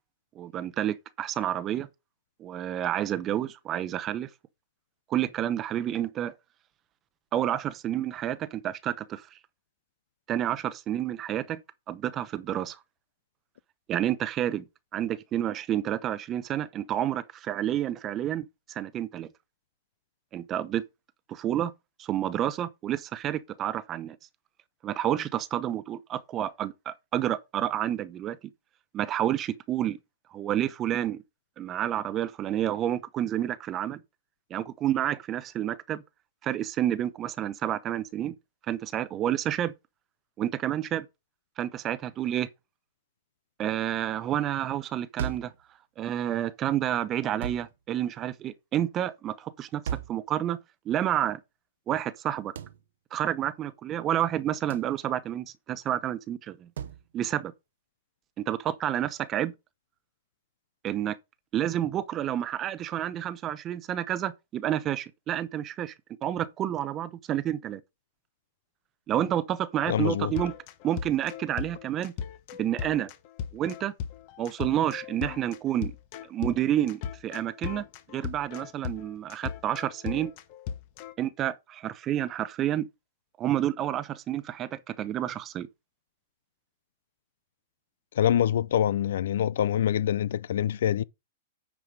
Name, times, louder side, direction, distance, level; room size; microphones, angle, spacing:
voice 1, 0.4-1.9 2.4-4.3 5.1-6.3 7.3-9.3 10.3-11.6 11.9-12.8 13.9-14.7 14.9-19.3 20.3-20.8 21.3-21.7 22.0-24.2 24.8-28.4 28.9-30.0 30.3-31.2 31.6-34.0 34.5-36.0 36.4-38.3 38.7-39.7 40.4-41.1 41.6-42.5 43.6-45.5 46.0-49.8 50.1-50.6 50.9-51.4 51.9-52.5 53.1-56.7 57.1-57.5 58.4-59.5 60.8-61.2 61.5-65.9 66.2-67.8 69.1-70.5 70.8-72.1 72.6-73.1 73.5-73.9 74.4-75.9 76.3-77.8 78.1-80.3 81.2-82.9 83.4-85.7, right 11 dB, 25° right, 0.8 m, -29 dB
sound 1, 45.2-45.6 47.4-47.7 49.9-50.2 52.6-52.8 54.7-54.9 56.8-57.0, right 8 dB, 75° right, 1.0 m, -35 dB
voice 2, 69.9-70.3 88.2-91.0, left 10 dB, 70° left, 0.4 m, -25 dB
sound 2, 70.3-81.1, left 8 dB, 45° left, 1.1 m, -37 dB
9.4 x 4.9 x 5.3 m
hypercardioid pair, 145°, 0 cm